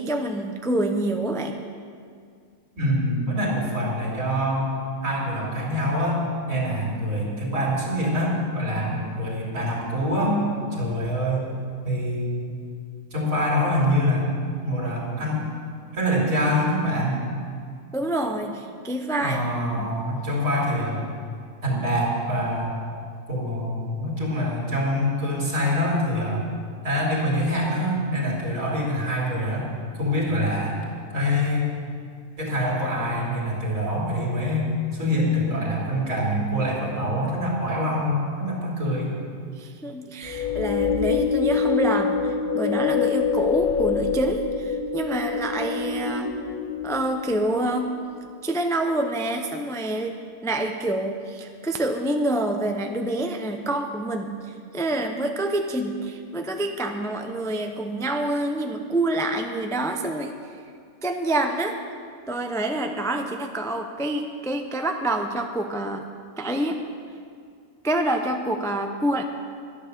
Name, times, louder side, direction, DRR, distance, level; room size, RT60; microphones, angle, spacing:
voice 1, 0.0-1.6 17.9-19.4 19.8-19.9 39.6-46.3 46.8-47.9 48.4-50.2 50.4-60.4 61.0-61.8 62.3-66.1 66.4-66.8 67.8-69.2, right 1 dB, 5° left, 5 dB, 0.3 m, -27 dB
voice 2, 2.7-10.4 10.7-11.5 11.8-12.4 13.1-14.3 14.6-15.5 15.9-17.3 19.2-21.1 21.6-22.8 23.3-26.5 26.8-29.7 29.9-30.8 31.1-31.7 32.4-34.7 34.9-39.1, equal, 80° right, -4 dB, 3.3 m, -25 dB
sound 1, 40.3-47.6, left 6 dB, 50° left, 0.7 m, -25 dB
11.5 x 9.9 x 6.7 m, 2.2 s
omnidirectional pair, 1.4 m